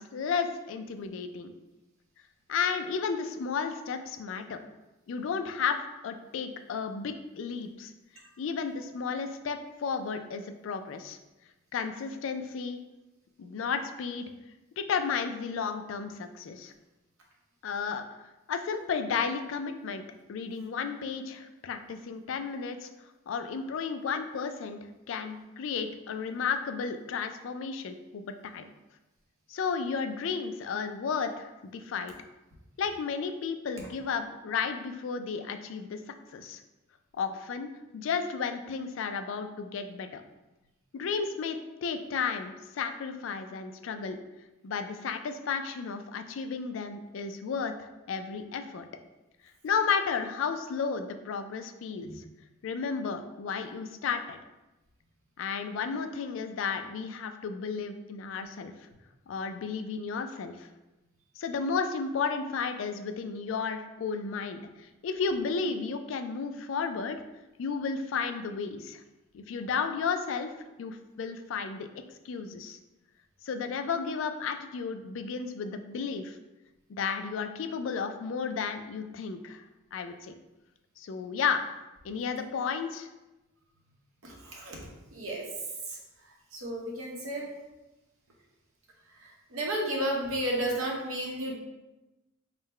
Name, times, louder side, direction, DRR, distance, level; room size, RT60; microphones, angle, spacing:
voice 1, 0.0-1.5 2.5-4.6 5.1-5.8 6.0-7.9 8.4-11.2 11.7-12.8 13.4-14.3 14.8-16.7 17.6-18.0 18.5-20.0 20.3-22.9 23.3-24.8 25.1-28.7 29.5-32.1 32.8-36.0 36.3-36.6 37.2-40.2 40.9-44.2 44.6-48.9 49.6-52.1 52.6-54.4 55.4-58.7 59.3-60.7 61.4-67.2 67.6-69.0 69.3-70.5 70.8-71.9 72.2-72.8 73.4-76.4 76.9-79.6 79.9-80.3 81.0-81.6 82.0-83.1, left 5 dB, 70° left, 8 dB, 0.3 m, -33 dB
voice 2, 84.2-84.8 85.1-85.4 85.9-86.0 86.5-87.4 89.2-91.5, right 1 dB, 85° right, -1 dB, 0.9 m, -32 dB
3.7 x 2.1 x 4.3 m, 1.0 s
head